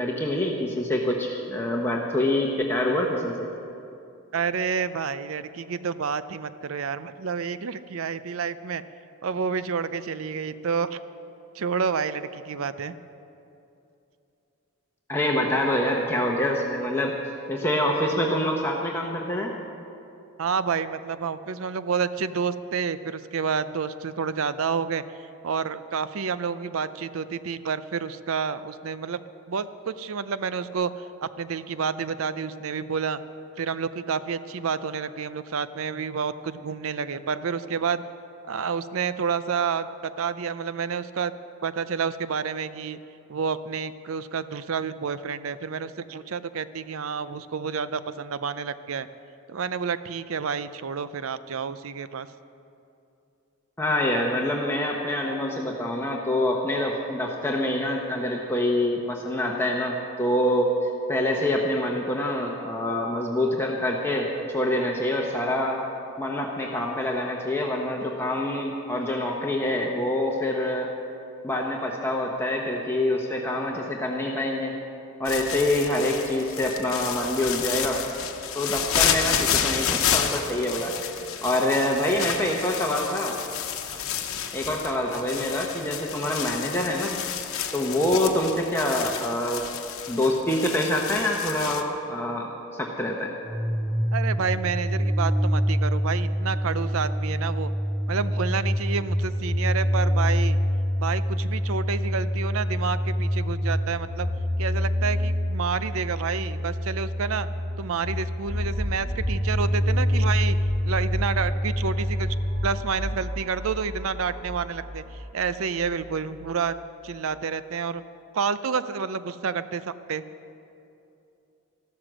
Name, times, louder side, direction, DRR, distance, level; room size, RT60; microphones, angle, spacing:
voice 1, 0.0-3.5 15.1-17.1 17.5-19.5 53.8-65.8 66.2-70.9 71.4-74.7 75.2-78.0 78.5-83.3 84.2-87.2 87.7-89.6 90.1-93.3, left 1 dB, 10° left, -1 dB, 0.9 m, -26 dB
voice 2, 4.3-8.8 9.2-11.0 11.5-13.0 20.4-25.0 25.4-29.2 29.5-33.2 33.6-38.0 38.5-39.9 40.2-41.3 41.6-43.0 43.3-49.1 49.5-52.3 83.8-84.0 94.1-97.7 98.1-100.6 101.0-104.3 104.6-107.5 107.8-110.6 110.9-112.4 112.6-115.0 115.3-116.8 117.0-118.0 118.3-120.2, right 6 dB, 75° right, 14 dB, 0.5 m, -29 dB
sound 1, 75.3-91.8, left 8 dB, 75° left, 1.0 m, -30 dB
sound 2, 93.4-112.6, equal, 10° right, 4.0 m, -26 dB
sound 3, 108.4-117.1, equal, 55° right, 1.9 m, -35 dB
14.0 x 12.5 x 6.2 m, 2.7 s
head